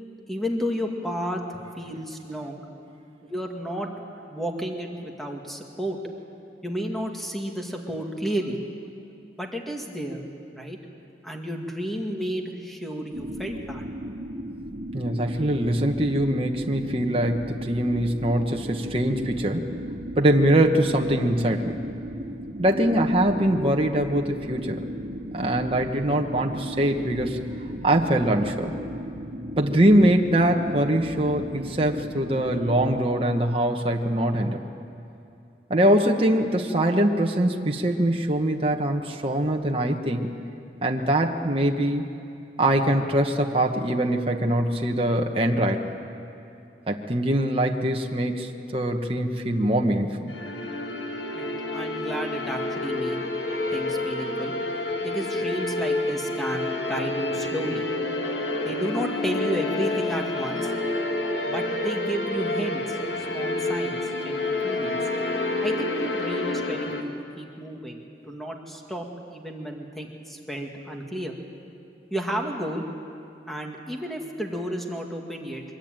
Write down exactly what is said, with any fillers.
Even though your path feels long, you're not walking it without support. You may not see the support clearly, but it is there, right? And your dream made sure you felt that. Yes, actually, listen to you makes me feel like the dream is not just a strange picture, but a mirror to something inside me. And I think I have been worried about the future, and I did not want to say it because I felt unsure. But the dream made that worry show itself through the long road and the house I could not enter. And I also think the silent presence beside me show me that I'm stronger than I think, and that maybe I can trust the path even if I cannot see the end right. Like thinking like this makes the dream feel more meaningful. Hmm, I'm glad it actually made things meaningful because dreams like this can guide you slowly. They do not tell you everything at once, but they give you hints, small signs, gentle feelings. I think your dream is telling you to keep moving, to not stop even when things felt unclear. You have a goal, and even if the door is not opened yet,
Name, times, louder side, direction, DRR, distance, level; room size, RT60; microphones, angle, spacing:
voice 1, 0.3-2.6 3.2-3.9 4.3-6.0 6.6-8.6 9.4-10.2 10.5-10.8 11.2-13.8 51.3-53.2 53.7-54.5 55.0-57.9 58.7-60.8 61.5-65.0 65.6-69.0 69.3-71.4 72.1-72.9 73.5-75.6, equal, ahead, 1 dB, 2.0 m, -32 dB
sound 1, 13.1-33.0, equal, 55° right, 1.7 m, -36 dB
voice 2, 14.9-19.7 20.2-21.8 22.6-24.8 25.3-27.4 27.8-28.7 29.6-34.6 35.7-40.3 40.8-42.0 42.6-45.9 46.9-50.1, right 1 dB, 30° right, 2 dB, 1.3 m, -23 dB
sound 2, 50.3-67.0, left 2 dB, 85° left, 1.9 m, -28 dB
24.0 x 21.5 x 9.0 m, 2.7 s
head